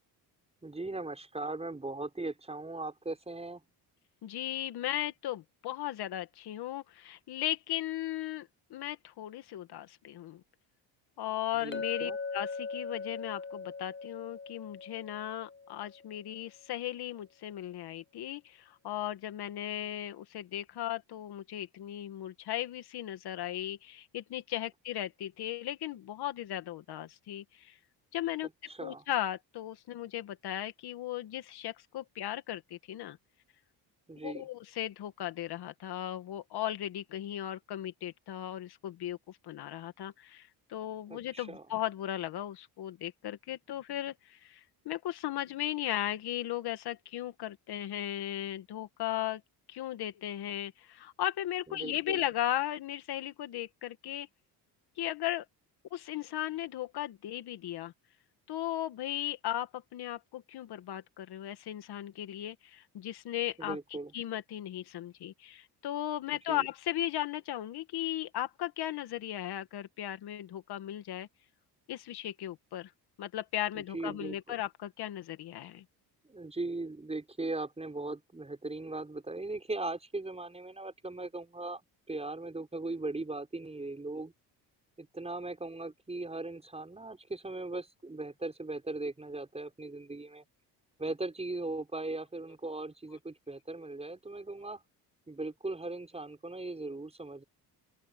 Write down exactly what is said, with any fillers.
जी, नमस्कार, मैं बहुत ही अच्छा हूँ, आप कैसे हैं? जी, मैं तो बहुत ज़्यादा अच्छी हूँ, लेकिन मैं थोड़ी-सी उदास भी हूँ और जी, मेरी क्यों? उदासी की वजह मैं आपको बताती हूँ कि मुझे ना आज मेरी सहेली मुझसे मिलने आई थी और जब मैंने उसे देखा तो मुझे इतनी मुरझाई हुई-सी नज़र आई, इतनी चहकती रहती थी, लेकिन बहुत ही ज़्यादा उदास थी। जब मैंने उससे अच्छा, पूछा तो उसने मुझे बताया कि वो जिस शख्स को प्यार करती थी ना, वो जी, उसे धोखा दे रहा था, वो ऑलरेडी कहीं और कमिटेड था और इसको बेवकूफ़ बना रहा था। तो मुझे तो अच्छा, बहुत बुरा लगा उसको देख कर के, तो फिर मेरे को समझ में ही नहीं आया कि लोग ऐसा क्यों करते हैं, धोखा क्यों देते हैं? और फिर मेरे को ये भी बिल्कुल, लगा मेरी सहेली को देख कर के कि अगर उस इंसान ने धोखा दे भी दिया, तो भई आप अपने आप को क्यों बर्बाद कर रहे हो ऐसे इंसान के लिए, जिसने आपकी बिल्कुल, कीमत ही नहीं समझी। तो मैं तो जी, आपसे भी ये जानना चाहूँगी कि आपका क्या नज़रिया है अगर प्यार में धोखा मिल जाए, इस विषय के ऊपर? मतलब प्यार में जी, धोखा मिलने पर बिल्कुल। आपका क्या नज़रिया है? जी, देखिए आपने बहुत बेहतरीन बात बताई। देखिए आज के ज़माने में ना मतलब मैं कहूँगा प्यार में धोखा कोई बड़ी बात ही नहीं रही। लोग इतना मैं कहूँगा कि हर इंसान ना आज के समय में बस बेहतर से बेहतर देखना चाहता है अपनी ज़िंदगी में। बेहतर चीज़ हो पाए या फिर उनको और चीज़ें कुछ बेहतर मिल जाए, तो मैं कहूँगा बिल्कुल हर इंसान को ना ये ज़रूर समझ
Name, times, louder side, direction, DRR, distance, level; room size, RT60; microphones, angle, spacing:
voice 1, 0.6-3.6 11.6-12.2 28.4-29.0 34.1-34.5 41.1-41.6 51.7-52.2 63.6-64.1 66.5-66.7 73.7-74.6 76.2-81.8 82.1-84.3 85.0-90.4 91.0-94.8 95.3-97.4, right 2 dB, 15° right, 6.0 m, -39 dB
voice 2, 4.2-10.4 11.2-27.8 28.1-28.5 28.8-33.2 34.2-49.4 49.7-54.3 55.0-55.5 55.9-57.9 58.5-63.8 64.1-71.3 71.9-72.9 73.2-75.8, left 12 dB, 70° left, 2.1 m, -37 dB
Chink clink, 11.7-16.2, left 4 dB, 25° left, 0.9 m, -40 dB
open air
cardioid pair, 100°, 41 cm